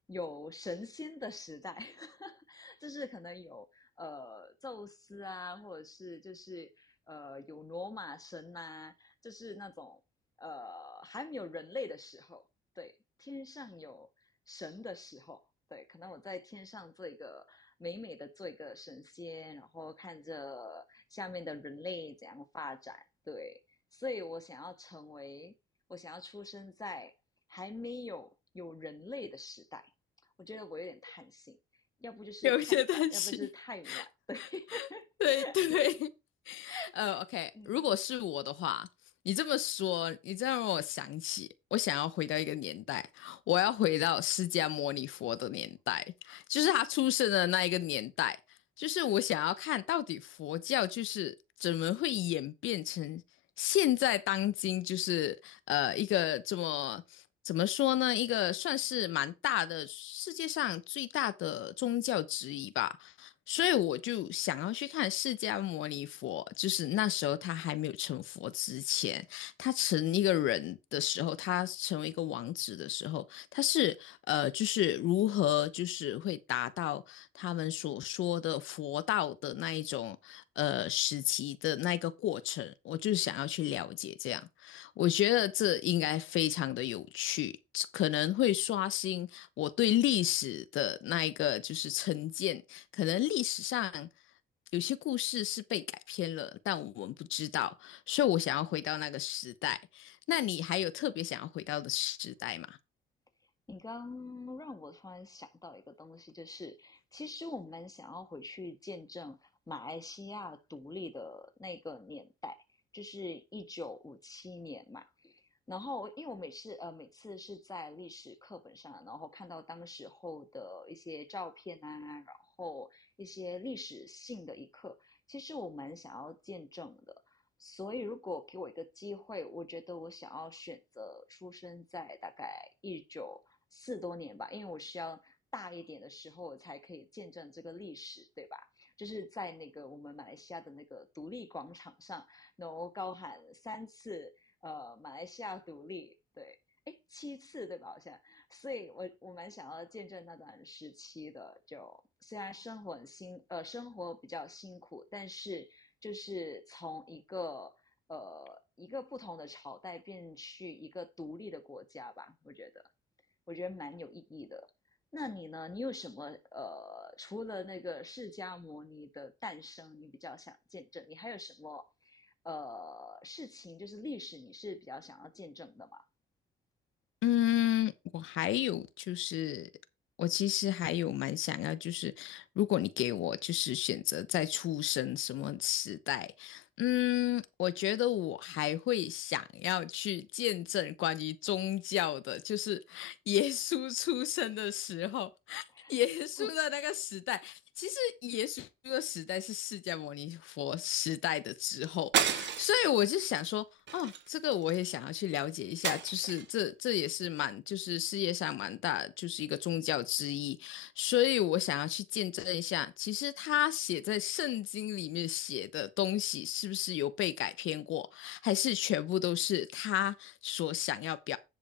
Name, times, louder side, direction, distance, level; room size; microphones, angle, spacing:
voice 1, 0.1-10.0 10.4-12.4 12.7-14.1 14.5-15.4 15.7-23.6 23.9-25.5 25.9-27.1 27.5-29.9 30.4-31.6 32.0-32.8 33.1-35.8 36.6-37.2 37.5-37.8 103.7-112.6 112.9-146.6 146.9-157.7 158.1-162.7 163.5-164.7 165.1-176.0 195.7-195.9 196.4-196.5, left 3 dB, 20° left, 1.6 m, -44 dB
voice 2, 32.4-33.5 33.9-34.0 34.4-34.5 34.7-34.9 35.2-36.1 36.5-38.9 39.2-48.4 48.8-51.3 51.6-53.2 53.6-94.1 94.7-102.8 177.2-179.7 180.2-195.6 195.9-203.6 203.9-221.4, left 13 dB, 80° left, 0.9 m, -32 dB
sound 1, 202.1-202.9 203.3-203.5 203.9-204.8 205.8-206.6, right 8 dB, 65° right, 1.8 m, -32 dB
10.5 x 5.1 x 4.5 m
cardioid pair, 90°, 20 cm